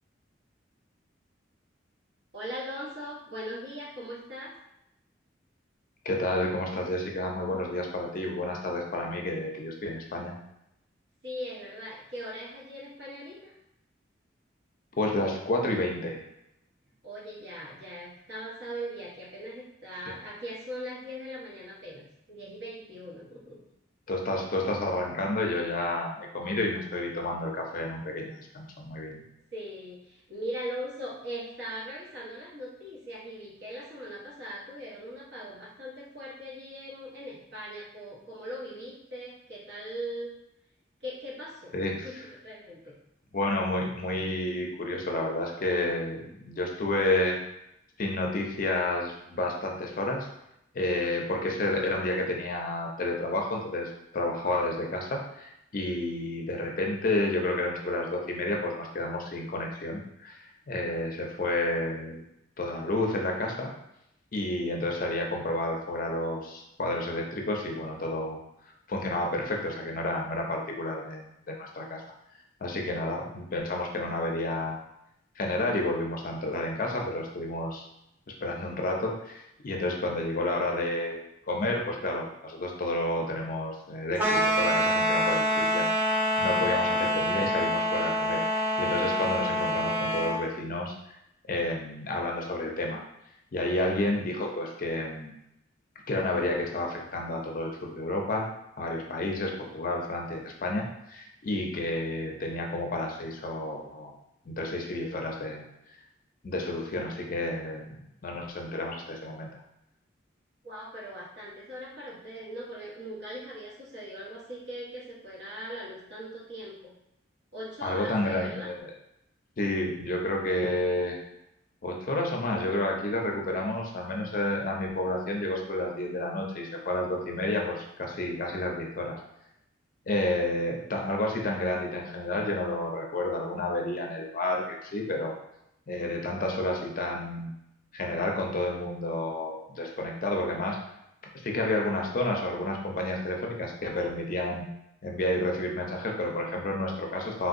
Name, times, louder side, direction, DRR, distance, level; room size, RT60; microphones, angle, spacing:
voice 1, 2.3-4.6 11.2-13.6 17.0-23.6 29.5-40.3 41.0-41.8 42.0-42.9 110.6-116.9 117.5-118.7, equal, 65° right, -5 dB, 1.0 m, -40 dB
voice 2, 6.0-10.3 15.0-16.2 20.1-20.2 24.1-29.2 41.7-42.1 43.3-47.4 48.0-50.3 50.7-60.4 60.7-62.2 62.6-63.7 64.3-68.4 68.9-72.0 72.6-74.8 75.4-77.8 78.4-85.9 86.4-90.9 91.4-93.0 93.5-95.3 96.1-98.5 98.8-104.1 104.5-105.6 106.4-109.5 117.8-118.8 119.6-121.2 121.8-129.2 130.1-135.3 135.9-137.5 137.9-140.8 141.3-144.7 145.0-147.5, left 1 dB, 45° left, 1 dB, 0.5 m, -30 dB
sound 1, 84.2-90.4, equal, 10° right, 0.4 m, -26 dB
3.3 x 2.6 x 2.5 m, 0.82 s
head